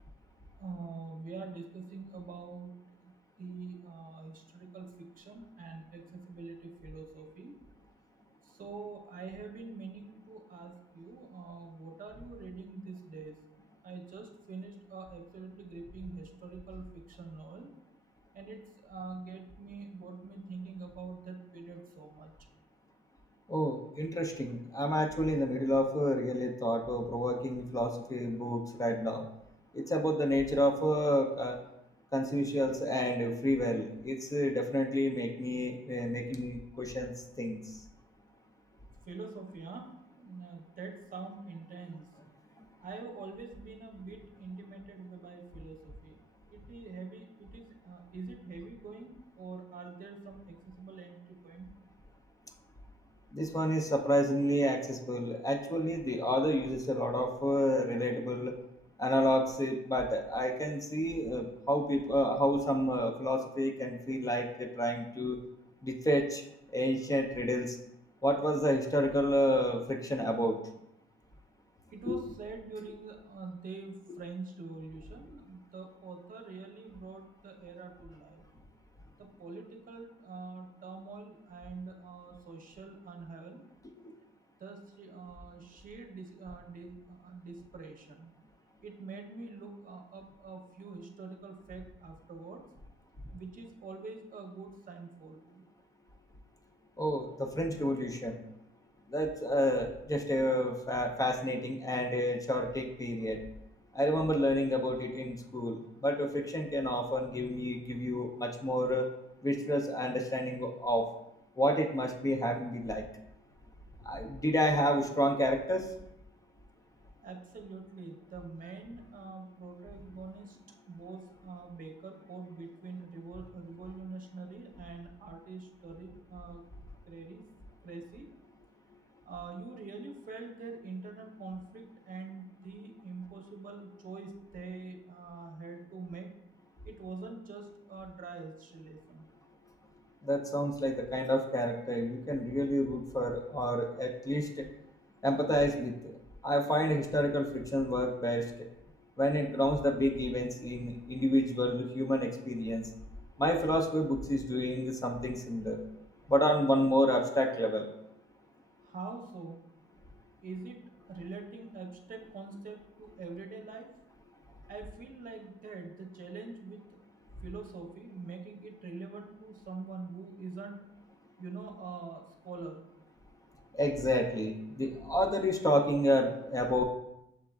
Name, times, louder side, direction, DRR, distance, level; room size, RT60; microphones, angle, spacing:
voice 1, 0.6-2.7 3.0-3.1 3.4-7.5 8.4-13.4 13.8-17.7 18.3-22.3 39.1-42.1 42.8-46.2 46.5-51.7 71.9-78.4 79.2-83.6 84.6-88.3 88.8-92.6 93.3-95.7 117.2-120.6 120.9-126.6 127.1-127.4 127.8-128.3 129.3-136.3 136.8-139.2 158.8-159.6 160.4-160.8 161.1-163.9 164.7-166.8 167.4-170.8 171.4-172.9, right 4 dB, 45° right, 3 dB, 0.8 m, -45 dB
voice 2, 23.5-29.2 29.7-31.6 32.1-37.1 37.4-37.6 53.3-58.5 59.0-65.4 65.8-66.4 66.7-67.8 68.2-70.6 72.1-72.2 84.0-84.1 97.0-98.4 99.1-103.4 103.9-109.1 109.4-111.1 111.6-113.0 114.1-115.9 140.2-144.7 145.2-146.2 146.4-148.5 149.2-152.9 153.4-155.8 156.3-157.9 173.7-176.8, equal, 15° left, 4 dB, 0.5 m, -30 dB
7.0 x 2.9 x 2.3 m, 0.84 s
cardioid pair, 90°, 20 cm